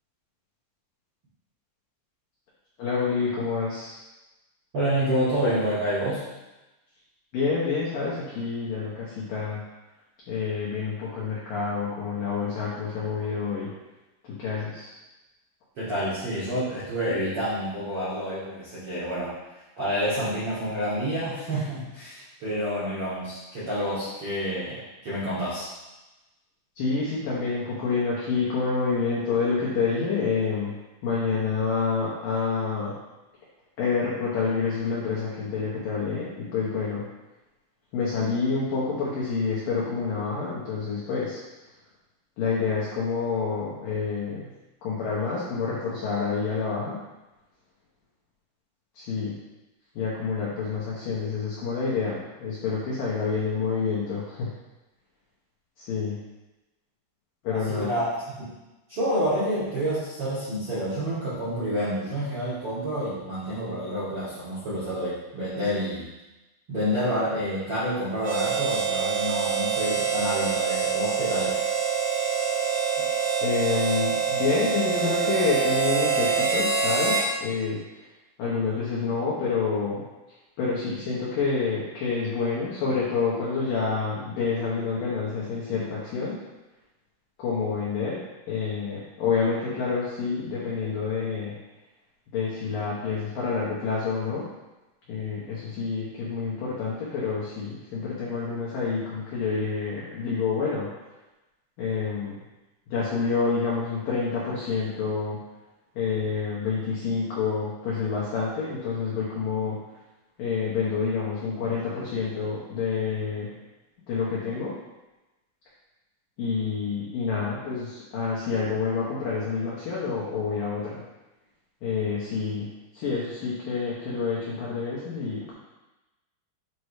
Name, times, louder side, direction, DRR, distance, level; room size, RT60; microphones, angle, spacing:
voice 1, 2.8-3.9 7.3-9.6 10.3-13.7 14.2-14.9 26.8-30.7 31.0-32.9 33.8-37.0 37.9-41.4 42.4-44.5 44.8-47.0 49.0-49.3 50.0-54.5 55.8-56.2 57.4-57.9 73.4-77.8 78.4-80.0 80.6-86.4 87.4-88.2 88.5-91.6 92.3-94.4 95.1-100.9 101.8-102.3 102.9-105.4 106.0-109.8 110.4-113.5 114.1-114.7 116.4-120.9 121.8-122.7 122.9-125.5, left 5 dB, 90° left, -7 dB, 1.9 m, -28 dB
voice 2, 4.7-6.2 15.7-19.3 19.8-25.7 57.5-58.5 58.9-66.1 66.7-71.6, equal, 75° right, -12 dB, 1.3 m, -28 dB
Harmonica, 68.2-77.3, right 6 dB, 90° right, 1.7 m, -25 dB
8.8 x 3.3 x 4.8 m, 1.1 s
omnidirectional pair, 5.9 m